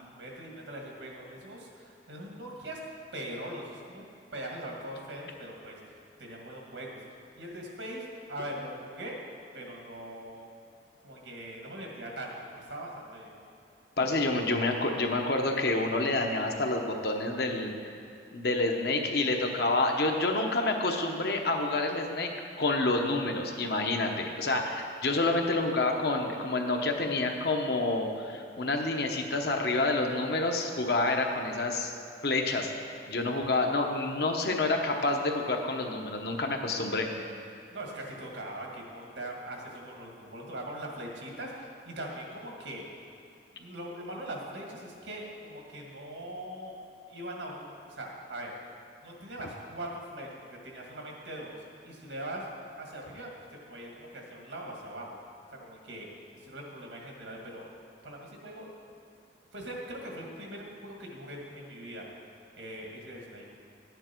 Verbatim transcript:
Betul ini telah dipakai esos, no que pero los pegamos a todos feos, pero pues tenían buenos juegos. Y el de Space, a ver, lo jugué, pero no, como que no me divertía tanto, estaba bastante bien. Parce, yo, yo, me yo me acuerdo que uno le dañaba hasta los botones del, del Snake y le tocaba, yo, yo nunca me acostumbré a jugar el Snake con los números, imagínate, o sea, yo solamente lo jugaba con, como el Nokia tenía como unas lineecitas arriba de los números, jugaba era con esas flechas. Yo no jugaba, no, no sé, no era capaz de jugar con los números, nunca me acostumbré. No, es que aquí tocaba, que no te haces con los números, tocaba con las flechitas y también como que lo malo de las flechas es que como que no iban a, o sea, a ver, no tiene las cuatro flechas, porque tenía solamente dos, y si le vas hacia arriba, te puede como que hacia un lado o hacia abajo, o sea, como que ese era el problema en general, pero para mí ese juego, pues creo que fue el primer juego que yo jugué en mi vida. Eh, ese Snake.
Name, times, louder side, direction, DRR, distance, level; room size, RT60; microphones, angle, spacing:
voice 1, 0.0-2.8 3.1-4.0 4.3-7.0 7.4-9.2 9.5-10.5 11.0-13.4 37.7-42.8 43.5-46.8 47.1-48.5 49.0-51.6 51.8-52.5 52.8-53.3 53.7-55.2 55.5-56.1 56.3-57.7 58.0-58.7 59.5-62.1 62.6-63.4, right 1 dB, 80° right, -1 dB, 2.0 m, -41 dB
voice 2, 14.0-17.7 18.3-22.3 22.6-31.9 32.2-32.7 33.1-37.1, left 2 dB, 55° left, 2 dB, 0.9 m, -28 dB
11.5 x 9.1 x 4.5 m, 2.5 s
head